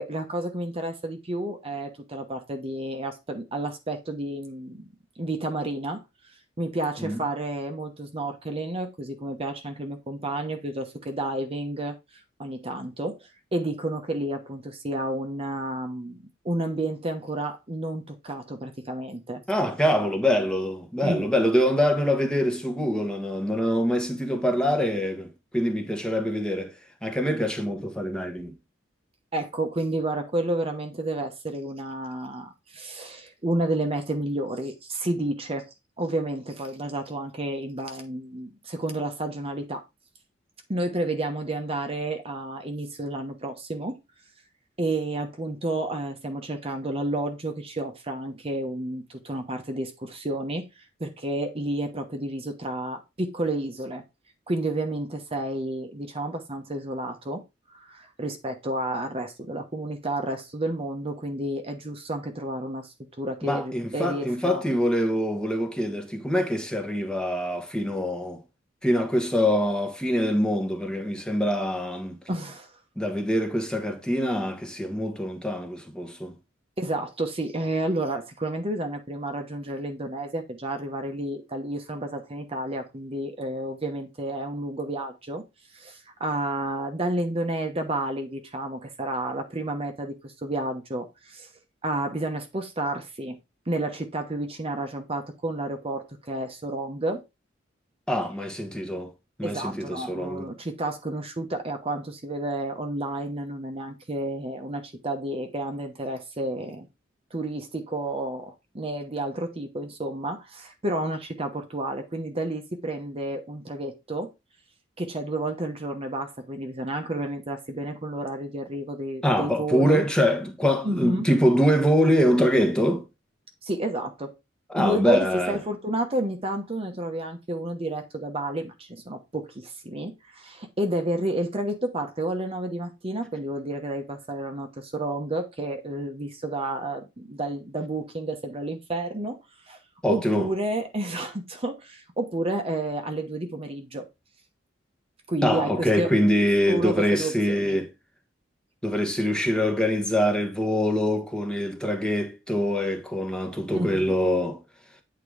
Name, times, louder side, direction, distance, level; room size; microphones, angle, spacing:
voice 1, 0.0-4.9 5.2-6.0 6.6-16.2 16.4-19.4 21.0-21.2 29.3-35.7 36.0-39.8 40.7-44.0 44.8-50.6 51.0-54.0 54.5-57.4 57.7-64.6 72.3-72.7 76.8-85.4 85.7-91.5 91.8-93.4 93.7-97.2 99.4-106.9 107.3-114.3 115.0-120.0 120.8-121.3 123.6-124.3 124.8-139.4 139.7-139.8 140.1-144.1 145.3-146.1 146.7-147.8 153.7-154.1, right 1 dB, 30° right, 1.0 m, -31 dB
voice 2, 19.5-25.3 25.5-28.5 63.4-68.4 68.8-72.2 73.0-76.3 98.1-99.1 99.4-100.5 119.2-123.0 124.7-125.6 140.0-140.5 145.4-147.9 148.8-154.6, equal, 5° left, 1.3 m, -24 dB
8.9 x 3.8 x 4.8 m
head